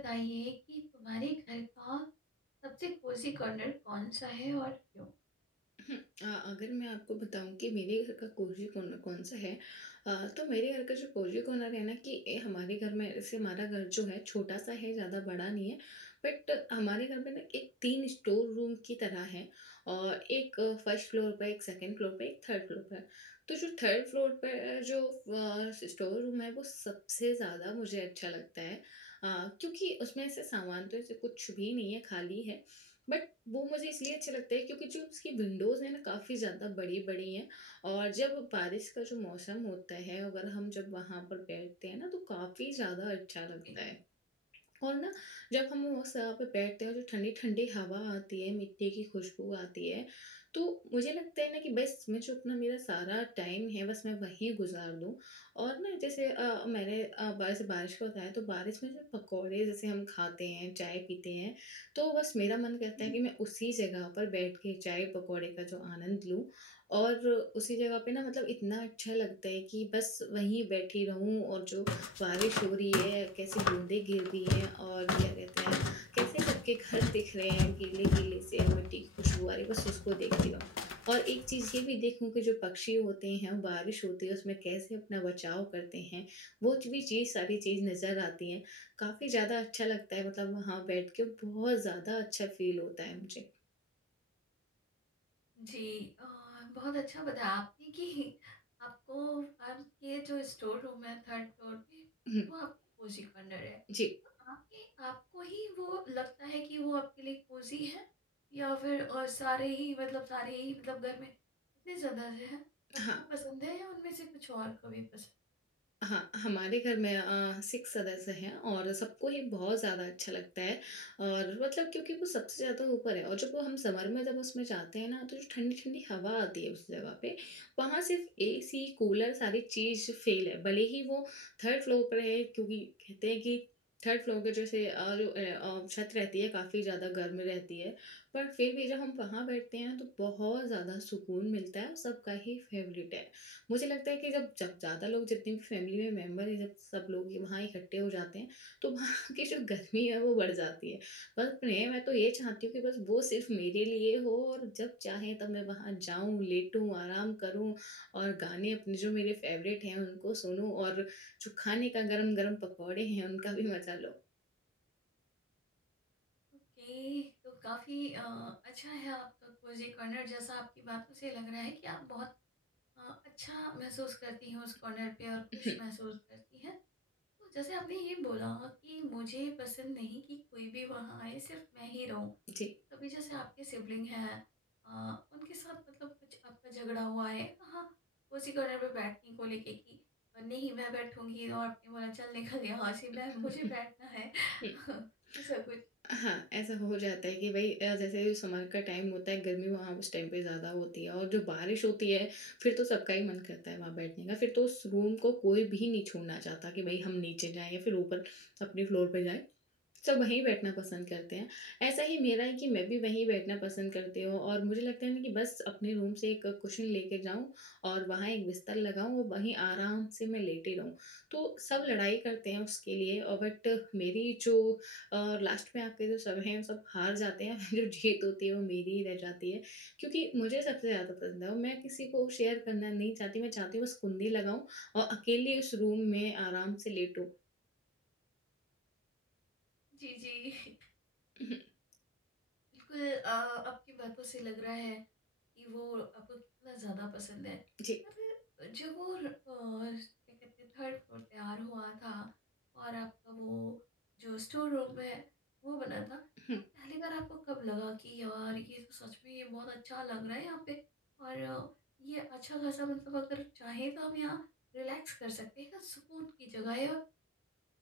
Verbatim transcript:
बताइए कि तुम्हारे घर का सबसे कोज़ी कॉर्नर कौन-सा है और क्यों? हुँ, अ, अगर मैं आपको बताऊँ कि मेरे घर का कोज़ी कॉर्नर कौन-सा है, अ, तो मेरे घर का जो कोज़ी कॉर्नर है ना कि ए, हमारे घर में ऐसे हमारा घर जो है छोटा-सा है, ज़्यादा बड़ा नहीं है। बट हमारे घर में ना एक तीन स्टोर रूम की तरह है और एक फर्स्ट फ्लोर पे, एक सेकंड फ्लोर पे, एक थर्ड फ्लोर पे। तो जो थर्ड फ्लोर पे जो अ, स्टोर रूम है वो सबसे ज़्यादा मुझे अच्छा लगता है, अ, क्योंकि उसमें ऐसे सामान तो ऐसे कुछ भी नहीं है, खाली है। बट वो मुझे इसलिए अच्छा लगता है क्योंकि जो उसकी विंडोज़ हैं ना काफ़ी ज़्यादा बड़ी-बड़ी हैं और जब बारिश का जो मौसम होता है, अगर हम जब वहाँ पर बैठते हैं ना तो काफ़ी ज़्यादा अच्छा लगता है। और ना जब हम उस जगह पे बैठते हैं, जो ठंडी-ठंडी हवा आती है, मिट्टी की खुशबू आती है, तो मुझे लगता है ना कि बस मैं जो अपना मेरा सारा टाइम है बस मैं वहीं गुज़ार दूँ। और ना जैसे अ, मैंने अ, वैसे बारिश का बताया, तो बारिश में जो पकौड़े जैसे हम खाते हैं, चाय पीते हैं, तो बस मेरा मन करता है कि मैं उसी जगह पर बैठ के चाय पकौड़े का जो आनंद लूँ और उसी जगह पे ना मतलब इतना अच्छा लगता है कि बस वहीं बैठी रहूँ और जो बारिश हो रही है, कैसी बूँदें गिर रही हैं और क्या कहते हैं, कैसे सबके घर दिख रहे हैं गीले-गीले से, मिट्टी की खुशबू आ रही है, बस उसको देखती रहूँ। और एक चीज़ ये भी देखूँ कि जो पक्षी होते हैं, बारिश होती है उसमें कैसे अपना बचाव करते हैं, वो च भी चीज़ सारी चीज़ नज़र आती हैं। काफ़ी ज़्यादा अच्छा लगता है, मतलब वहाँ बैठ के बहुत ज़्यादा अच्छा फ़ील होता है मुझे। जी, अ, बहुत अच्छा बताया आपने कि आपको आपके जो स्टोर रूम है थर्ड फ्लोर पे, हुँ, वो आपका कोज़ी कॉर्नर है। जी। तो आपके आपको ही वो लगता है कि वो आपके लिए कोज़ी है या फिर अ, सारे ही मतलब सारे ही मतलब घर में जितने सदस्य हैं हाँ। सबको पसंद है या उनमें से कुछ और को भी पसंद? हाँ, हमारे घर में अ, छह सदस्य हैं और सबको ही बहुत ज़्यादा अच्छा लगता है और मतलब क्योंकि वो सबसे ज़्यादा ऊपर है और जब वो हम समर में जब उसमें जाते हैं ना, तो जो ठंडी-ठंडी हवा आती है उस जगह पे, वहाँ सिर्फ़ एसी, कूलर सारी चीज़ फ़ेल है। भले ही वो थर्ड फ्लोर पर है, क्योंकि कहते हैं कि थर्ड फ्लोर के जैसे अ, जो अ अ, छत रहती है काफ़ी ज़्यादा गर्म रहती है, पर फिर भी जब हम वहाँ बैठते हैं ना तो बहुत ज़्यादा सुकून मिलता है और सबका ही फ़ेवरेट है। मुझे लगता है कि जब जब ज़्यादा लोग, जितने भी फैमिली में मेंबर हैं, जब सब लोग ये वहाँ इकट्ठे हो जाते हैं, तो वहाँ की जो गर्मी है वो बढ़ जाती है। बस मैं मैं तो ये चाहती हूँ कि बस वो सिर्फ़ मेरे लिए हो और जब चाहे तब मैं वहाँ जाऊँ, लेटूँ, आराम करूँ और गाने अपने जो मेरे फ़ेवरेट हैं उनको सुनूँ और जो खाने का गरम-गरम पकौड़े हैं उनका भी मज़ा लो। ओके, तो काफ़ी अ, अच्छा है आपका कोज़ी कॉर्नर, जैसा आपकी बातों से लग रहा है कि आप बहुत अ, अच्छा महसूस करती हैं उस कॉर्नर पे और खुश महसूस करती हैं। तो जैसे आपने ये बोला कि मुझे पसंद नहीं कि कोई भी वहाँ आए, सिर्फ मैं ही रहूँ। जी। कभी जैसे आपके सिबलिंग हैं, अ, उनके साथ मतलब कुछ आपका झगड़ा हुआ है हाँ कोसी कॉर्नर पे बैठने को लेके कि अ, नहीं मैं बैठूंगी और आपने बोला चल निकल यहाँ से, मैं मुझे बैठना है ऐसा कुछ? हाँ, ऐसा हो जाता है कि भई अ, जैसे समर का टाइम होता है, गर्मी वहाँ उस टाइम पे ज़्यादा होती है और जो बारिश होती है, फिर तो सबका ही मन करता है वहाँ बैठने का। फिर तो उस रूम को कोई भी नहीं छोड़ना चाहता कि भई हम नीचे जाएँ या फिर ऊपर अपने फ्लोर पे जाएँ। सब वहीं बैठना पसंद करते हैं। ऐसा ही मेरा है कि मैं भी वहीं बैठना पसंद करती हूँ और मुझे लगता है ना कि बस अपने रूम से एक कुशन लेके जाऊँ और वहाँ एक बिस्तर लगाऊँ और वहीं आराम से मैं लेटी रहूँ। तो सब लड़ाई करते हैं उसके लिए और बट मेरी जो अ, लास्ट में आके जो सब हैं सब हार जाते हैं जो जीत होती है वो मेरी ही रह जाती है। क्योंकि मुझे सबसे ज़्यादा पसंद है और मैं किसी को शेयर करना नहीं चाहती, मैं चाहती हूँ बस कुंडी लगाऊँ और अकेले उस रूम में आराम से लेटूँ। जी जी बिल्कुल, अ, आपकी बातों से लग रहा है कि वो आपको कितना ज़्यादा पसंद है। जी। पर जब वो र- अ, क्या कहते हैं थर्ड फ्लोर तैयार हुआ था और आपका वो जो स्टोर रूम है वो बना था, तो पहली बार आपको कब लगा कि यार ये तो सच में ये बहुत अच्छा लग रहा है यहाँ पे और अ, ये अच्छा खासा मतलब अगर चाहे तो हम यहाँ रिलैक्स कर सकते हैं, सुकून की जगह है।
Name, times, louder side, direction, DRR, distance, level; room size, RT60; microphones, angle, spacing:
voice 1, 0.0-2.0 2.6-5.1 43.6-43.8 63.0-63.2 95.6-102.0 102.5-102.7 103.0-103.8 104.5-108.0 108.5-111.3 111.8-112.6 112.9-113.0 113.3-115.3 166.8-172.3 173.0-176.7 177.4-180.2 180.5-182.3 182.9-184.4 184.8-186.1 186.6-187.8 188.3-190.0 190.3-195.0 195.3-195.8 239.9-240.7 242.7-245.0 245.6-246.2 246.6-247.6 248.2-250.1 250.7-252.3 252.7-253.7 254.2-255.2 255.6-256.2 256.8-260.7 261.2-261.7 262.0-264.4 264.7-267.0, equal, 50° left, 1 dB, 4.0 m, -42 dB
voice 2, 5.8-31.1 31.4-33.2 33.5-44.0 44.8-59.0 59.3-93.3 102.3-102.5 103.9-104.1 112.9-113.2 116.0-133.6 134.0-146.7 146.9-164.1 175.5-175.8 182.6-182.7 194.6-194.7 195.3-195.5 196.1-208.5 208.7-209.4 210.0-237.3 241.4-241.6 247.8-248.0 256.5-256.6, equal, 35° left, 4 dB, 2.2 m, -36 dB
sound 1, 71.9-72.7 72.9-73.8 74.1-74.8 75.1-81.8, left 3 dB, 85° left, 1.0 m, -33 dB
15.5 x 7.0 x 2.5 m, 0.24 s
head